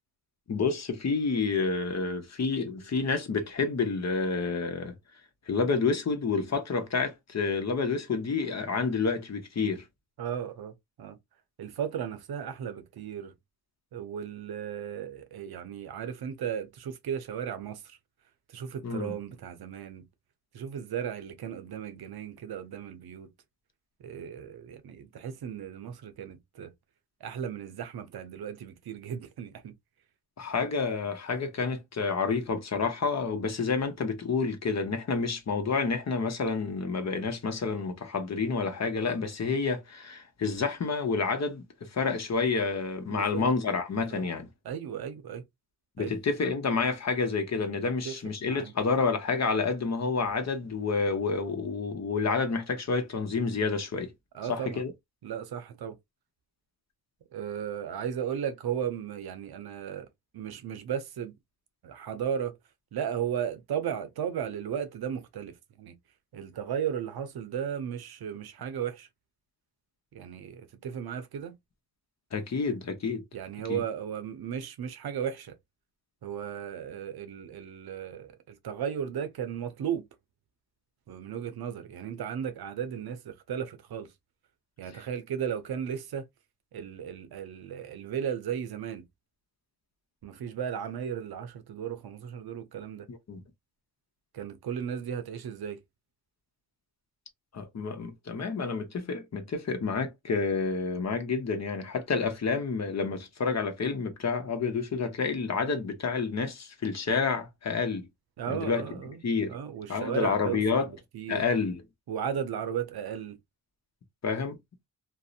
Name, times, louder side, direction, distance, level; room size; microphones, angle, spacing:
voice 1, 0.5-4.9 5.5-9.8 18.8-19.1 30.4-44.5 46.0-54.1 54.5-54.9 72.3-73.2 73.7-73.8 93.1-93.4 97.5-108.1 108.5-108.8 109.2-109.5 109.9-110.9 111.3-111.8 114.2-114.6, left 4 dB, 45° left, 0.7 m, -29 dB
voice 2, 10.2-11.2 11.6-13.3 13.9-18.0 18.5-20.1 20.5-23.3 24.0-26.7 27.2-29.7 43.1-43.5 43.9-44.2 44.6-45.4 46.0-46.1 47.8-48.7 54.3-54.8 55.2-56.0 57.3-60.1 60.3-61.3 61.8-62.6 62.9-66.0 66.3-69.1 70.1-71.6 73.3-75.6 76.2-80.0 81.1-84.1 84.8-86.3 86.7-89.1 90.2-93.1 94.3-95.8 108.4-109.2 109.5-111.5 112.1-113.4, right 8 dB, 75° right, 0.6 m, -35 dB
2.6 x 2.0 x 2.4 m
cardioid pair, 65°, 38 cm